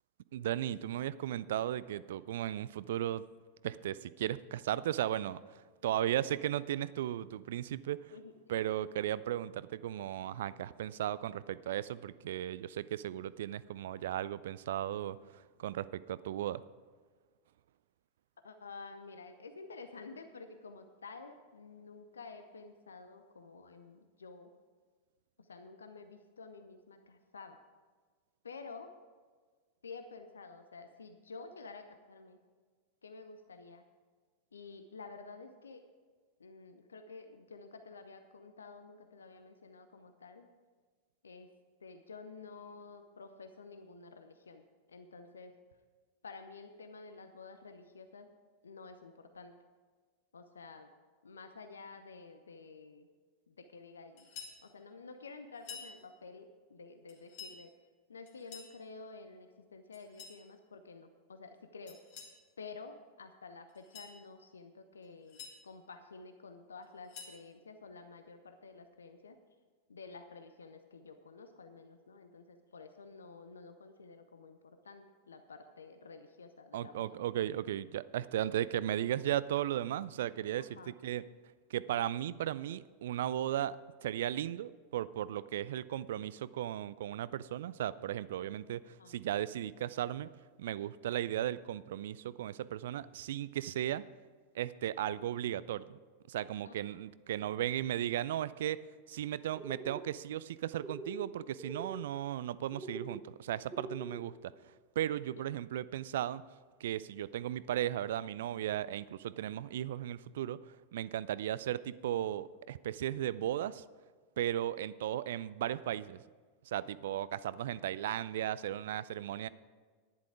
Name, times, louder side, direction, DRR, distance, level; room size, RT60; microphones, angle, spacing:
voice 1, 0.3-3.2 3.6-8.1 8.5-16.6 76.7-81.2 81.7-90.3 90.6-94.0 94.5-96.0 96.3-98.8 99.1-104.5 105.0-106.4 106.8-113.8 114.4-116.2 116.7-119.5, right 12 dB, 60° right, 19 dB, 0.3 m, -36 dB
voice 2, 8.1-8.7 18.4-24.5 25.4-27.6 28.4-28.9 29.8-32.4 33.0-33.8 34.5-35.8 36.4-40.5 41.2-41.5 41.8-45.6 46.2-48.3 48.6-49.5 50.3-50.9 51.2-53.1 53.5-54.3 54.6-57.7 58.1-62.0 62.6-69.4 69.9-77.2 80.6-80.9 89.0-89.2 96.6-97.0 105.4-105.5, left 4 dB, 70° left, 8 dB, 0.7 m, -51 dB
sound 1, 54.2-54.6 55.5-55.9 57.1-57.6 58.3-58.8 59.9-60.4 61.9-62.4 63.7-64.2 65.0-65.5 66.8-67.4, left 6 dB, 50° left, 2.4 m, -49 dB
sound 2, 99.6-100.1 100.8-101.3 101.5-102.0 102.7-103.2 103.7-104.2, right 3 dB, 10° right, 0.9 m, -44 dB
11.0 x 10.5 x 4.9 m, 1.5 s
figure-of-eight pair, 90°, 0 cm